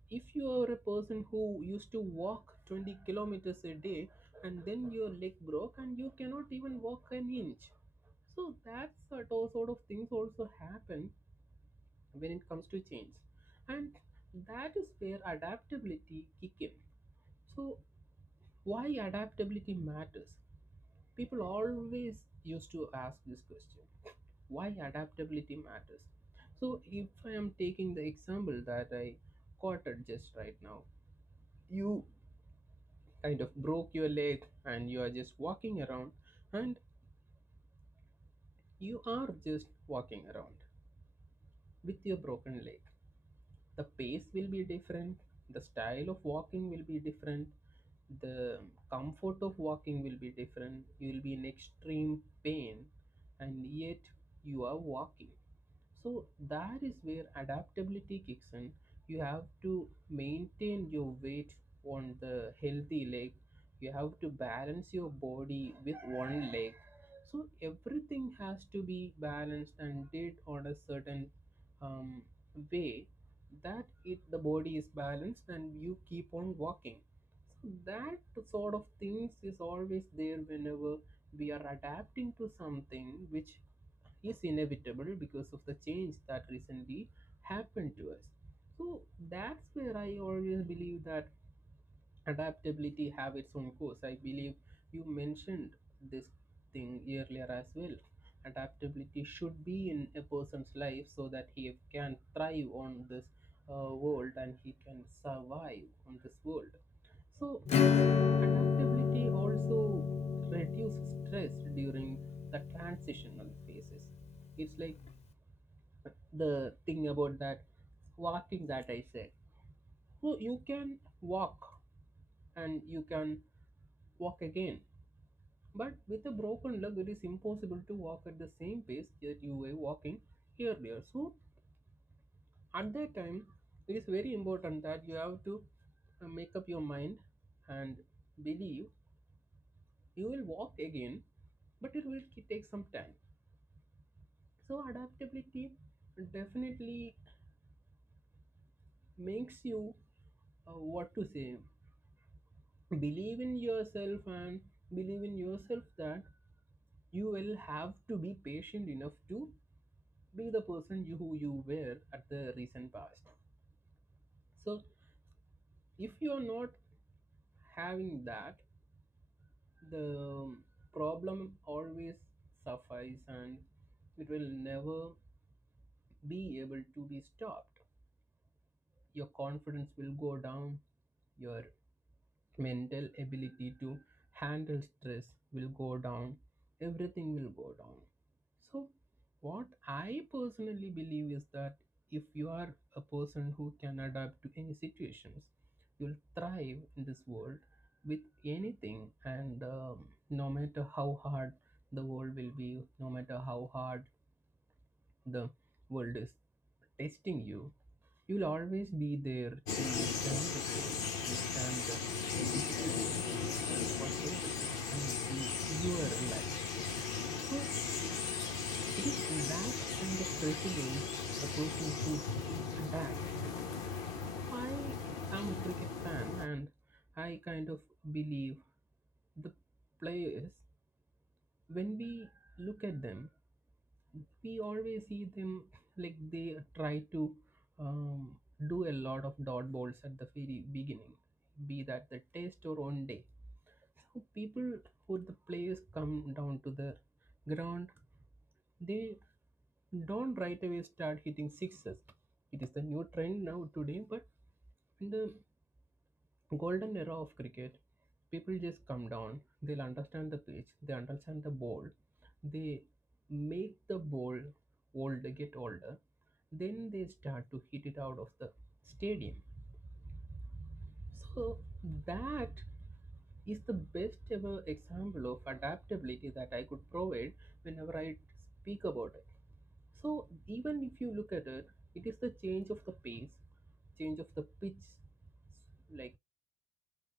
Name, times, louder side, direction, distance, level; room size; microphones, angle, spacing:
voice 1, 0.1-7.7 8.4-11.1 12.1-13.2 13.7-14.0 14.3-16.8 17.5-17.8 18.7-20.3 21.2-24.1 24.5-26.0 26.4-29.2 29.6-30.8 31.7-32.2 33.2-36.8 38.8-40.6 41.8-42.8 43.8-45.2 45.5-47.5 48.1-52.9 53.4-54.1 54.4-55.4 56.0-58.7 59.1-61.6 61.8-63.4 63.8-71.3 71.8-72.3 72.5-73.1 73.5-77.0 77.6-81.0 81.3-83.6 84.2-88.3 88.8-91.3 92.3-95.8 96.0-96.3 96.7-98.0 98.4-103.3 103.7-106.7 107.0-110.1 110.4-112.3 112.5-114.1 114.6-115.0 116.0-117.6 118.2-119.3 120.2-121.8 122.6-123.4 124.2-124.8 125.7-130.2 130.6-131.4 132.7-133.5 133.9-135.7 136.2-137.2 137.7-138.0 138.4-138.9 140.2-141.2 141.8-143.1 144.7-145.9 146.2-147.1 149.2-150.0 150.7-151.7 152.9-156.3 157.1-159.6 160.3-163.3 164.6-164.9 166.0-166.8 167.6-168.6 169.8-170.6 170.9-172.2 172.6-173.7 174.2-175.2 176.2-177.6 179.1-180.8 181.4-181.7 182.6-184.0 184.3-186.4 186.8-188.1 188.6-188.9 189.4-191.7 192.1-195.4 196.0-197.7 198.0-201.6 201.9-204.1 205.3-205.5 205.9-206.3 207.0-207.7 208.3-211.0 211.3-216.5 217.5-217.8 218.9-222.2 222.7-223.2 223.6-223.7 224.3-228.6 229.4-229.5 230.0-230.5 231.7-233.3 234.1-237.4 237.8-241.2 241.6-243.2 243.7-244.8 245.1-247.0 247.5-247.9 248.8-249.2 249.9-252.0 252.5-254.2 255.0-255.4 256.5-257.8 258.3-261.9 262.4-262.9 263.3-264.5 264.9-266.0 266.5-268.5 268.8-269.4 270.0-272.9 273.5-278.2 278.6-279.2 279.9-283.3 284.0-285.0 285.9-286.2, right 2 dB, 10° right, 0.5 m, -41 dB
Acoustic guitar / Strum, 107.7-113.9, left 6 dB, 40° left, 0.7 m, -31 dB
sound 1, 209.7-226.5, left 5 dB, 70° left, 1.1 m, -37 dB
4.6 x 2.5 x 2.6 m
hypercardioid pair, 55°, 17 cm